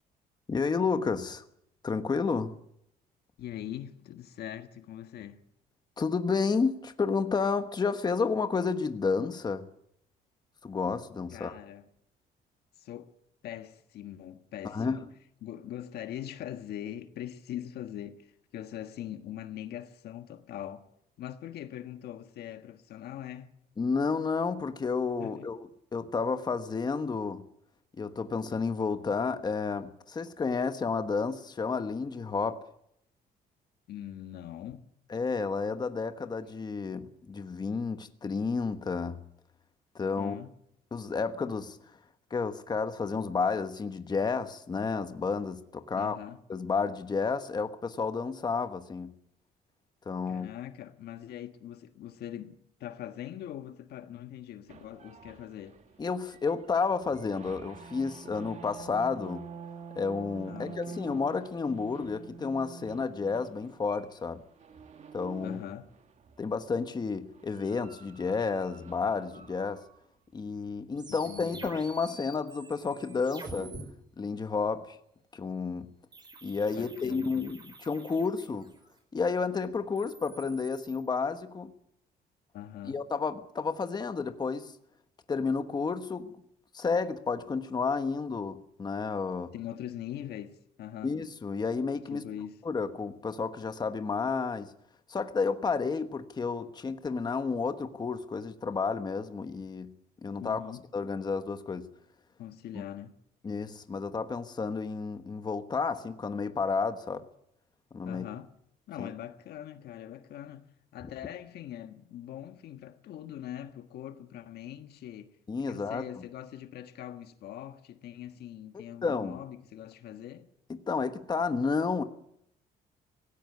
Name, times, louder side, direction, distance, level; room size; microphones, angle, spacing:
voice 1, 0.5-1.4 1.8-2.6 6.0-9.7 10.6-11.6 14.6-15.0 23.8-27.4 28.0-32.6 35.1-39.2 39.9-40.3 40.9-41.8 42.3-46.2 46.5-49.1 50.1-50.5 56.0-59.5 59.9-64.4 65.1-65.6 66.4-69.8 70.3-73.7 74.2-75.0 75.3-75.9 76.4-78.7 79.1-81.7 82.9-84.7 85.3-86.3 86.7-89.5 91.0-92.3 92.6-94.7 95.1-99.9 100.2-100.6 100.9-101.9 103.4-107.2 107.9-108.3 109.0-109.1 115.5-116.2 118.7-119.4 120.7-122.0, left 4 dB, 25° left, 1.3 m, -31 dB
voice 2, 3.4-5.4 11.3-11.9 12.8-13.1 13.4-15.0 15.4-20.8 21.2-23.5 25.2-25.5 33.9-34.8 40.2-40.5 46.0-46.4 50.3-55.8 60.5-61.0 65.4-65.9 71.1-71.7 76.7-77.3 82.5-83.0 89.5-91.1 92.1-92.6 100.4-100.8 102.4-103.1 108.0-108.5 108.9-110.7 110.9-115.3 115.6-120.5, left 11 dB, 70° left, 1.5 m, -42 dB
sound 1, 54.7-66.5 67.3-70.0, right 4 dB, 45° right, 2.3 m, -48 dB
sound 2, 71.0-73.8 76.1-78.9 79.8-81.0, right 2 dB, 25° right, 5.2 m, -48 dB
18.0 x 17.0 x 9.4 m
cardioid pair, 120°, 17 cm